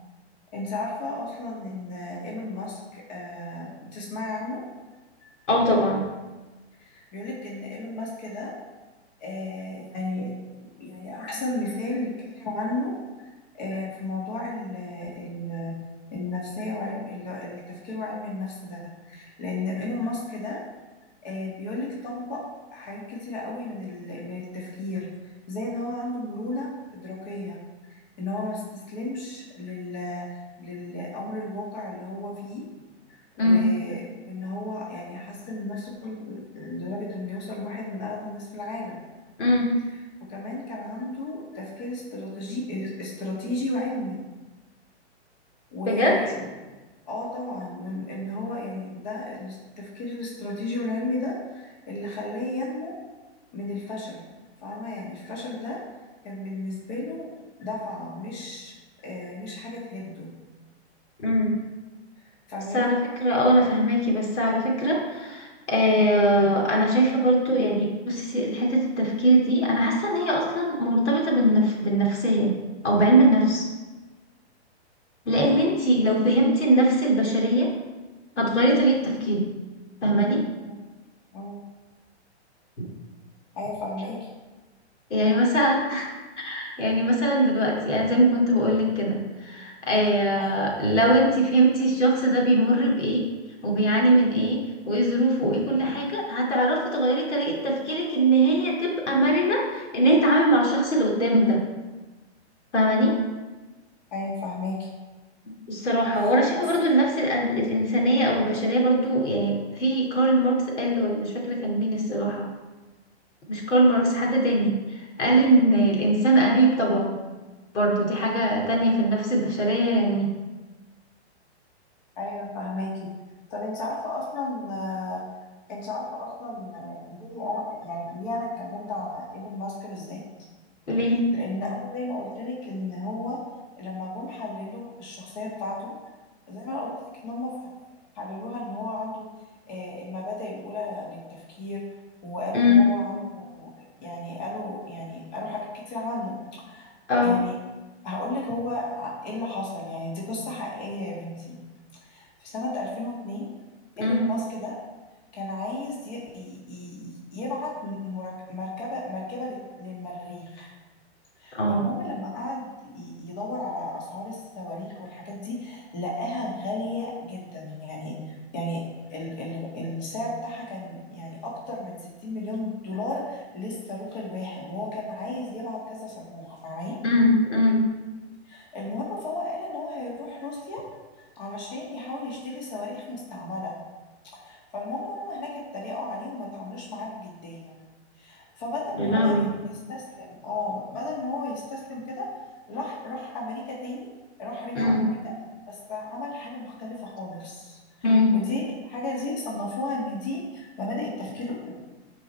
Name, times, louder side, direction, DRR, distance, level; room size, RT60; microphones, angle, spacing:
voice 1, 0.5-4.6 5.2-5.3 6.8-8.5 9.2-10.3 10.6-12.9 13.2-13.3 13.5-15.7 16.1-20.6 21.2-22.4 22.7-27.6 27.9-32.7 33.1-34.0 34.3-39.0 40.3-44.2 45.7-46.5 47.1-52.9 53.5-54.3 54.6-55.8 56.2-57.3 57.6-58.7 59.0-60.3 62.2-62.9 64.2-64.3 80.6-80.7 81.3-81.6 83.5-84.3 90.3-90.6 104.1-104.9 106.1-106.3 106.6-106.9 122.2-123.1 123.5-125.2 125.7-130.2 131.3-133.4 133.8-135.9 136.5-137.7 138.1-139.3 139.7-141.8 142.2-146.4 146.7-147.0 147.2-147.5 148.0-151.6 152.0-153.5 154.0-154.8 155.3-160.7 161.4-168.8 169.1-177.0 178.4-180.8 181.4-183.8 184.3-187.7 188.2-192.3 192.7-194.1 194.4-195.2 195.7-197.8 198.3-201.7, left 2 dB, 40° left, -3 dB, 1.8 m, -34 dB
voice 2, 5.5-6.0 33.4-33.6 39.4-39.7 45.9-46.2 61.2-61.5 62.7-72.5 72.8-73.7 75.3-77.7 78.4-79.5 80.0-80.4 85.1-86.1 86.4-93.2 93.6-101.6 102.7-103.2 105.7-112.5 113.5-114.8 115.2-117.1 117.7-120.3 130.9-131.2 142.5-142.8 147.1-147.3 154.0-154.3 161.5-161.8 177.0-177.8 189.0-189.5 194.8-195.0 198.0-198.3, right 1 dB, 85° left, -1 dB, 2.5 m, -21 dB
9.7 x 4.8 x 4.4 m, 1.2 s
hypercardioid pair, 165°, 34 cm